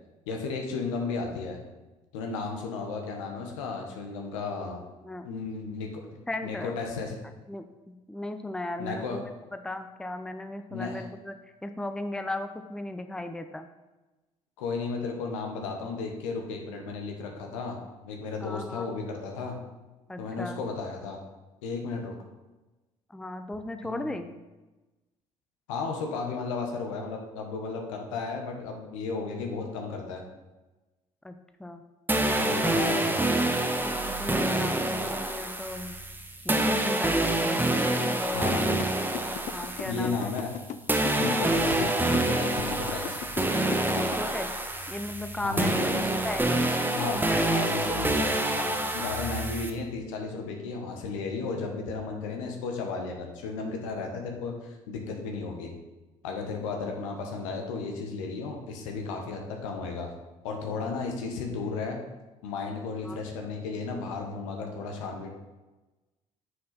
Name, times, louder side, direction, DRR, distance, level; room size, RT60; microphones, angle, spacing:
voice 1, 0.3-1.6 2.1-4.8 5.2-6.0 6.4-7.2 8.8-9.2 10.7-11.0 14.6-17.8 18.0-19.5 20.2-21.2 21.6-22.1 23.8-24.1 25.7-30.2 32.2-33.5 38.3-38.6 39.8-40.5 41.2-43.2 45.4-45.9 46.9-47.2 47.5-55.7 56.2-60.1 60.4-62.0 62.4-65.3, left 4 dB, 70° left, 2 dB, 1.4 m, -34 dB
voice 2, 6.3-6.7 7.5-11.3 11.6-13.7 18.4-18.9 20.1-20.6 23.1-24.3 31.2-31.3 31.6-31.8 32.3-32.7 33.8-36.0 36.4-38.7 39.5-40.3 41.2-41.5 43.6-44.5 44.9-45.9 46.2-46.7 47.1-47.7 63.0-63.2, left 1 dB, 5° left, 8 dB, 0.6 m, -36 dB
sound 1, 32.1-40.6 40.9-49.7, right 1 dB, 10° right, 1.2 m, -27 dB
sound 2, 38.8-44.1, left 10 dB, 50° left, 0.5 m, -37 dB
9.6 x 6.5 x 4.2 m, 1.1 s
figure-of-eight pair, 50°, 17 cm